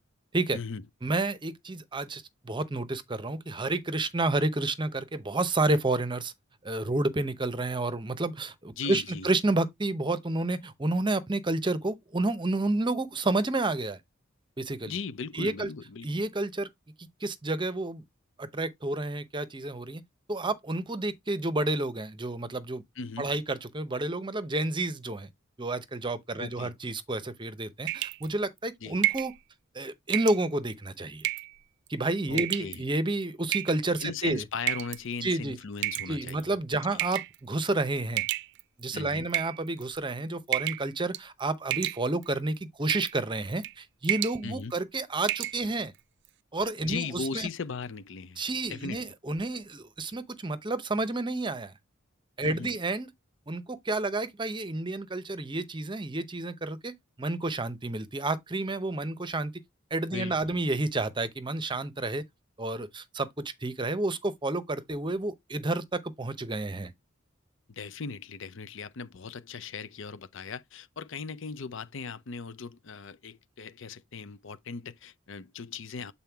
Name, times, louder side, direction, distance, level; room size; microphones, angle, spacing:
voice 1, 1.0-6.3 6.6-14.0 14.6-14.9 15.3-15.7 16.0-16.7 17.0-18.0 18.4-20.0 20.3-22.8 23.2-25.3 25.6-29.3 29.7-31.3 31.9-34.4 35.2-35.6 36.1-38.3 38.8-45.9 46.5-47.5 48.4-51.7 52.4-53.1 53.5-59.5 59.9-62.2 62.6-63.3 63.6-66.9, right 2 dB, 25° right, 0.7 m, -30 dB
voice 2, 8.8-9.3 14.8-16.2 23.0-23.3 26.4-26.7 28.8-29.0 32.3-32.8 34.0-36.5 36.9-37.0 38.9-39.3 44.4-44.7 46.8-48.4 48.7-49.0 52.4-52.7 60.1-60.6 67.7-76.1, left 5 dB, 65° left, 0.6 m, -38 dB
sound 1, 27.9-28.3 29.0-29.3 30.1-30.4 31.2-31.6 32.3-32.8 33.5-34.0 34.7-35.0 35.8-36.4 37.0-37.3 38.2-38.8 39.3-40.0 40.5-40.9 41.1-41.4 41.7-42.3 42.9-43.2 43.5-43.7 44.0-44.4 44.7-44.8 45.2-45.6, right 15 dB, 60° right, 0.5 m, -30 dB
7.6 x 4.2 x 3.4 m
head